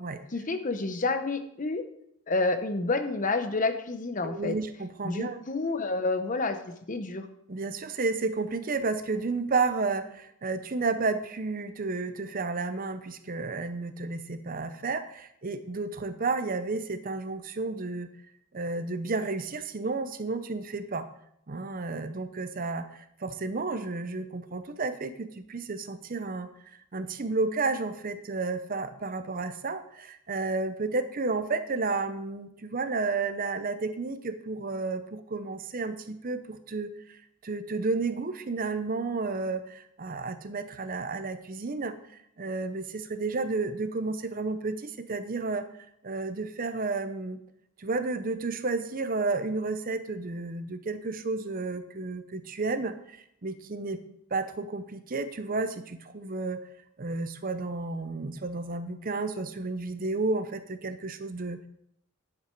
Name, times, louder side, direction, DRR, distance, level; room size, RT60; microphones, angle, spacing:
voice 1, 0.3-1.8 2.3-4.6 5.0-6.6 6.9-7.3, left 3 dB, 35° left, 9 dB, 0.8 m, -29 dB
voice 2, 4.2-5.4 7.5-18.1 18.5-21.1 21.5-26.5 26.9-42.0 42.4-45.7 46.0-47.4 47.8-54.0 54.3-56.6 57.0-61.7, right 3 dB, 40° right, 10 dB, 0.7 m, -32 dB
10.0 x 7.6 x 4.6 m, 0.74 s
head